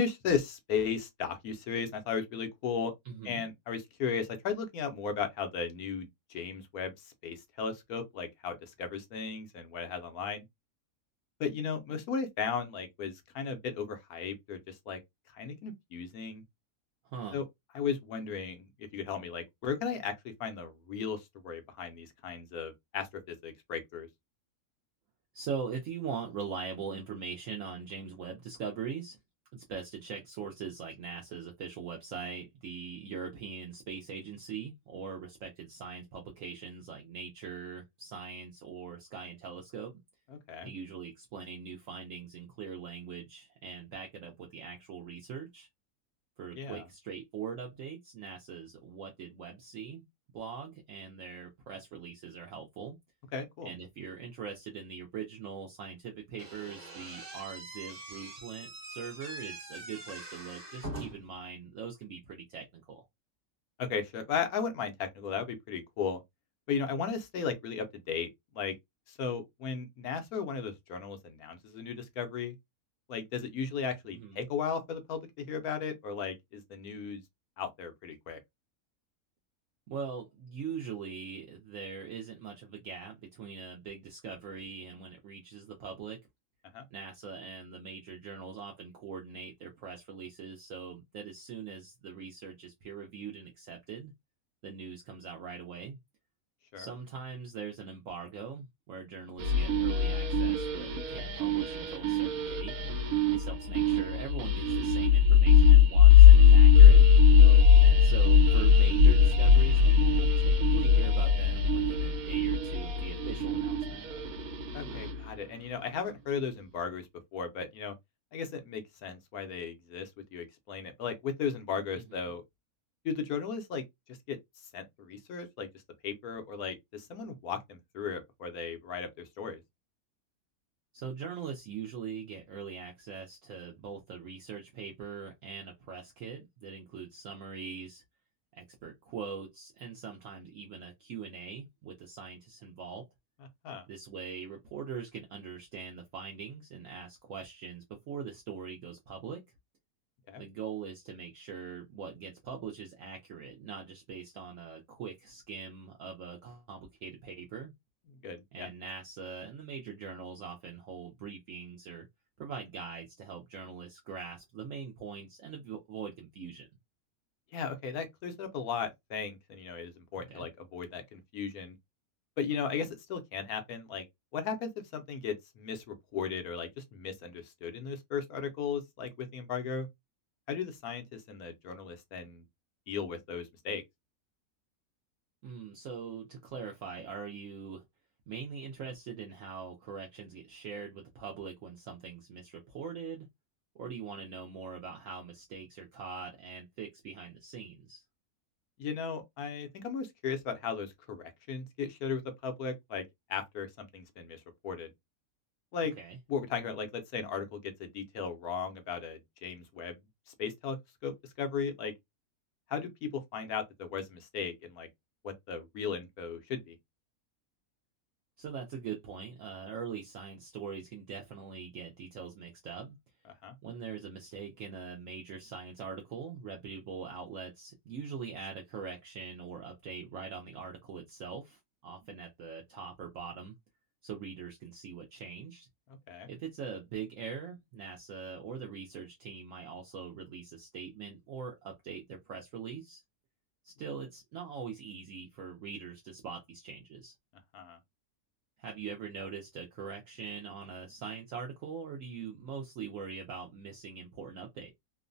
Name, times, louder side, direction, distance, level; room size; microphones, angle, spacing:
voice 1, 0.0-2.9 3.2-6.9 7.2-10.4 11.4-15.0 15.3-16.4 17.3-17.4 17.7-24.1 40.5-40.7 46.5-46.8 53.3-53.7 63.8-66.2 66.7-68.3 68.5-68.7 69.1-72.5 73.1-77.2 77.6-78.4 86.7-86.8 96.7-96.9 107.4-107.6 114.7-117.1 117.3-117.9 118.3-122.4 123.0-124.4 124.7-125.7 126.0-129.6 143.6-143.9 150.3-150.4 158.2-158.7 167.5-171.7 172.4-174.0 174.3-179.9 180.5-182.4 182.9-183.8 198.8-203.0 203.3-204.9 205.7-205.9 206.3-210.0 210.4-210.8 211.0-211.9 212.7-214.9 215.2-216.8 223.4-223.5 236.1-236.3 247.5-247.8, left 6 dB, 80° left, 1.1 m, -36 dB
voice 2, 3.1-3.4 17.0-17.4 25.3-29.2 29.5-39.9 40.6-45.7 46.4-50.0 50.3-53.0 53.6-63.1 74.1-74.5 79.9-86.2 86.9-94.1 94.6-96.0 96.8-102.9 103.3-107.1 107.8-114.0 122.0-122.2 130.9-138.0 138.5-143.0 143.9-149.4 150.4-157.7 158.5-162.1 162.4-166.7 170.3-170.5 185.4-187.8 188.3-193.3 193.8-198.0 206.0-206.2 218.4-223.0 223.6-233.5 234.0-235.7 236.3-243.0 243.6-247.1 248.6-254.7, right 6 dB, 65° right, 0.9 m, -42 dB
Slam / Squeak, 56.4-61.4, right 2 dB, 40° right, 1.1 m, -44 dB
sound 1, 99.4-115.3, left 6 dB, 90° right, 1.2 m, -20 dB
3.0 x 2.1 x 2.5 m
omnidirectional pair, 1.6 m